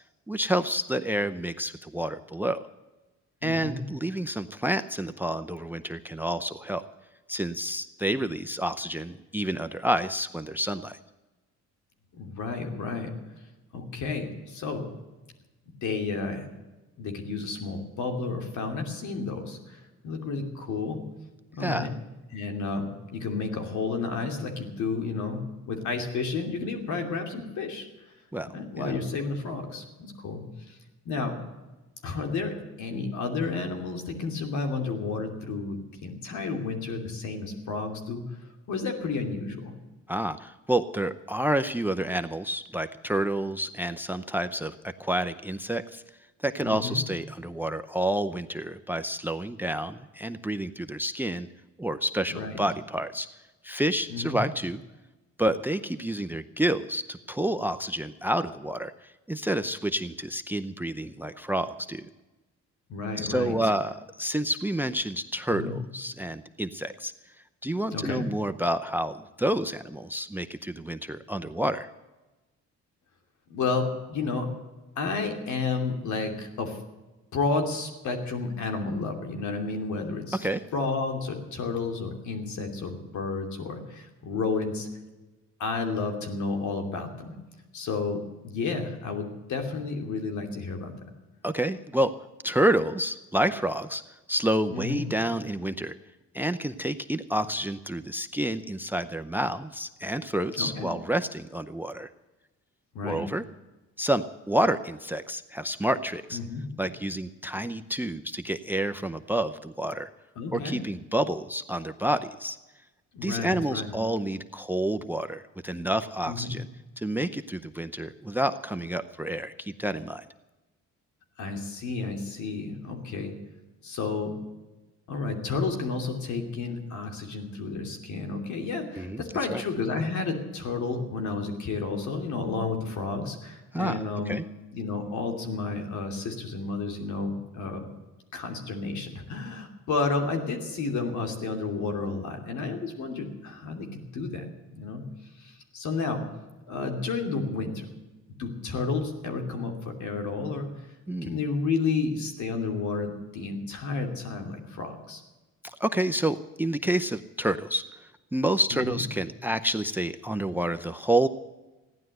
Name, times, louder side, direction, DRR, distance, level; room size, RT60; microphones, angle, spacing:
voice 1, 0.3-2.6 3.4-6.8 7.3-11.0 21.6-21.9 28.3-28.5 28.8-28.9 40.1-46.0 46.4-51.5 51.8-53.3 53.6-54.8 55.4-62.1 63.2-67.1 67.6-71.9 80.4-80.6 91.4-92.1 92.4-94.0 94.3-96.0 96.3-102.1 103.0-103.4 104.0-106.4 106.8-110.1 110.5-112.6 113.2-116.7 117.0-120.2 129.0-129.2 129.5-129.6 133.7-134.4 151.1-151.3 155.6-161.3, right 1 dB, 5° right, 13 dB, 0.6 m, -29 dB
voice 2, 3.4-3.8 12.1-13.1 13.7-14.9 15.8-16.5 17.0-21.0 21.5-21.9 22.3-27.9 28.5-30.8 31.0-31.4 32.0-38.3 38.7-39.8 46.6-47.0 52.3-52.6 54.1-54.4 62.9-63.6 65.5-65.8 67.9-68.3 73.5-74.5 75.0-76.8 77.3-80.5 80.7-84.9 85.6-87.3 87.7-90.9 94.7-95.0 100.6-100.9 102.9-103.2 106.3-106.6 110.4-110.8 113.1-113.9 116.3-116.6 121.4-123.4 123.8-124.4 125.1-134.4 134.7-137.8 138.3-145.0 145.4-146.2 146.7-147.9 148.4-150.7 151.2-155.2 158.7-159.0, left 4 dB, 70° left, 4 dB, 2.8 m, -31 dB
15.0 x 11.0 x 7.8 m, 1.1 s
cardioid pair, 90°, 30 cm